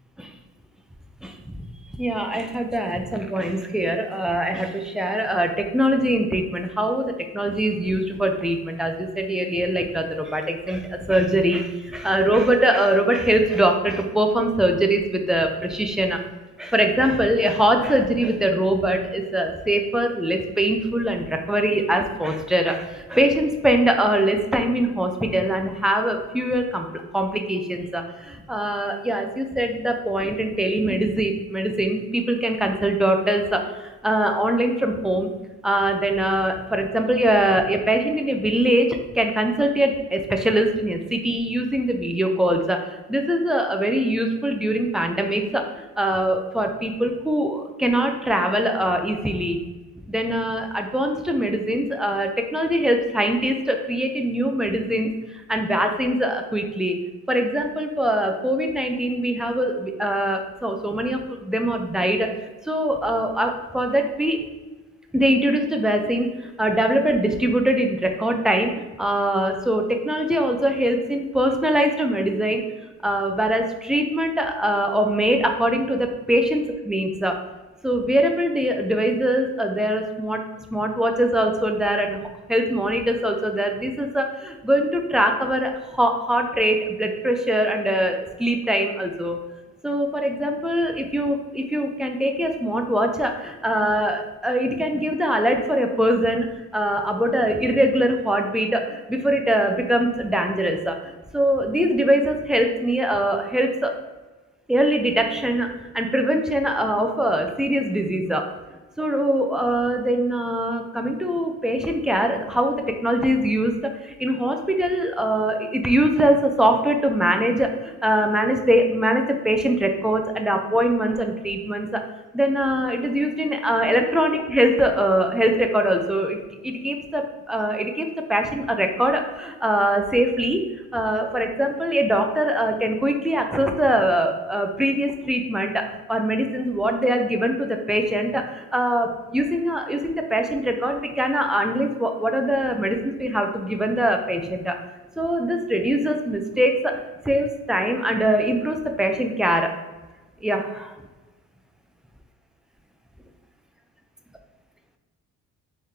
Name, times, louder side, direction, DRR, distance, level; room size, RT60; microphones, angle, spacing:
voice 1, 1.2-1.6 2.0-16.2 16.6-26.9 27.1-35.3 35.6-49.6 50.1-57.0 57.3-62.3 62.6-64.4 65.1-72.6 73.0-77.4 77.8-80.4 80.7-82.2 82.5-89.4 89.8-104.0 104.7-108.5 109.0-122.0 122.3-126.4 126.6-130.6 130.9-144.7 145.2-149.7 150.4-151.0, right 1 dB, ahead, 4 dB, 0.4 m, -22 dB
3.9 x 3.3 x 2.7 m, 1.2 s
cardioid pair, 90°, 30 cm